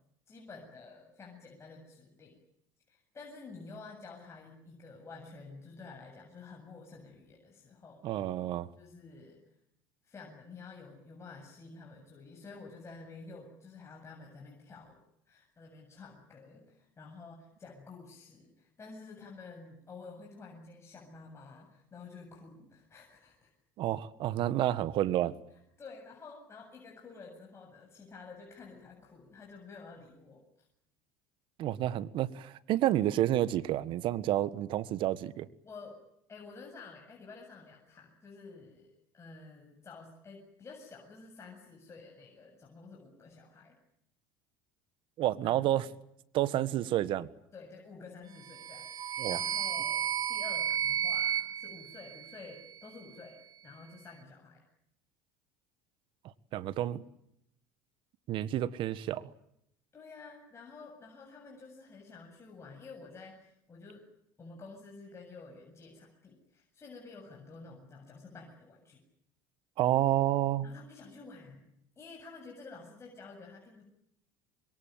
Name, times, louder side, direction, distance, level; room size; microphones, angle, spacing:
voice 1, 0.3-2.4 2.9-8.2 8.8-9.4 10.0-15.0 15.3-23.5 25.8-30.4 35.6-36.0 36.3-43.8 45.4-45.8 47.5-48.9 49.3-53.4 53.6-54.6 59.9-64.0 64.4-69.0 70.6-71.6 72.0-73.8, left 4 dB, 30° left, 7.8 m, -50 dB
voice 2, 8.0-8.7 23.8-25.4 31.6-35.5 45.2-45.9 46.3-47.3 49.2-49.4 56.5-57.0 58.3-59.3 69.8-70.7, right 13 dB, 60° right, 1.7 m, -29 dB
sound 1, 48.4-52.7, right 9 dB, 40° right, 1.2 m, -33 dB
26.0 x 23.0 x 9.1 m
hypercardioid pair, 85°, 10 cm